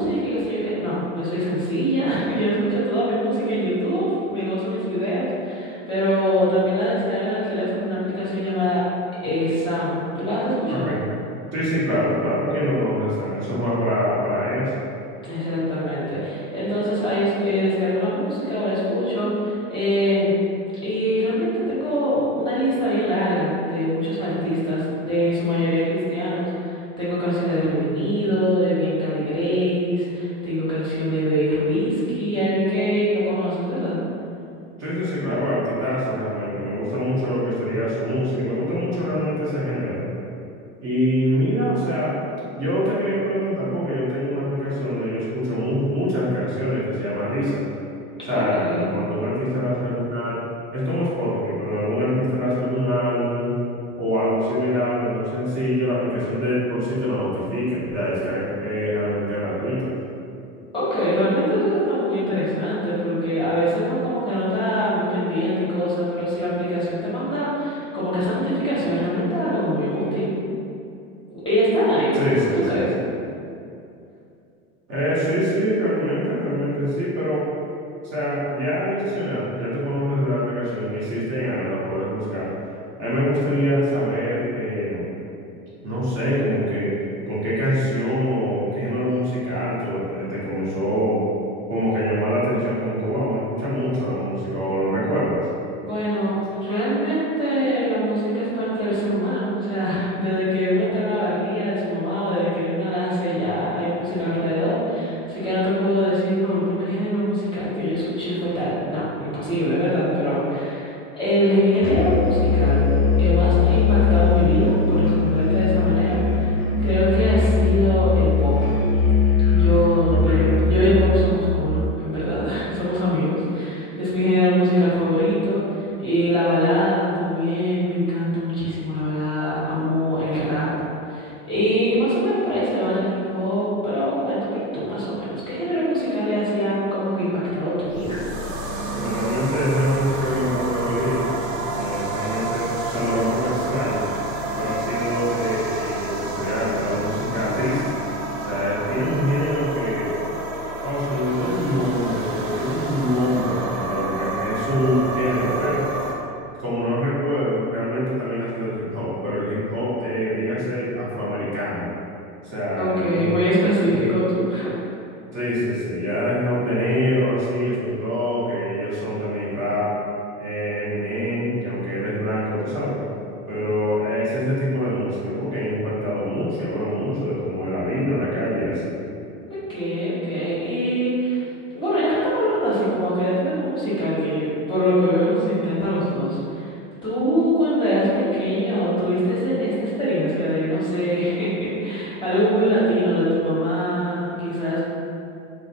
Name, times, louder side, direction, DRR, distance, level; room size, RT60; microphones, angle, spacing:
voice 1, 0.0-8.8 9.2-11.0 15.2-20.3 20.8-34.0 48.3-49.0 60.7-70.3 71.3-72.9 95.8-112.8 113.2-118.6 119.5-130.7 131.1-138.2 162.8-164.9 179.5-181.4 181.7-186.7 187.0-194.8, equal, 10° left, -10 dB, 0.7 m, -23 dB
voice 2, 10.7-11.1 11.5-14.7 34.8-40.0 40.8-42.1 42.5-47.6 48.3-50.4 50.7-53.6 54.0-59.9 72.1-72.9 74.9-77.5 78.0-82.5 83.0-85.1 85.8-91.2 91.7-95.4 120.1-120.6 138.9-141.3 141.7-144.0 144.6-148.0 148.4-150.1 150.8-155.9 156.6-161.9 162.4-163.3 163.8-164.0 165.3-169.9 170.4-173.0 173.5-179.0, equal, 40° right, -8 dB, 0.8 m, -24 dB
Musical instrument, 111.8-121.7, left 5 dB, 45° left, 0.5 m, -19 dB
sound 1, 137.8-156.1, right 2 dB, 70° right, 0.6 m, -29 dB
2.4 x 2.1 x 2.7 m, 2.6 s
hypercardioid pair, 95°, 41 cm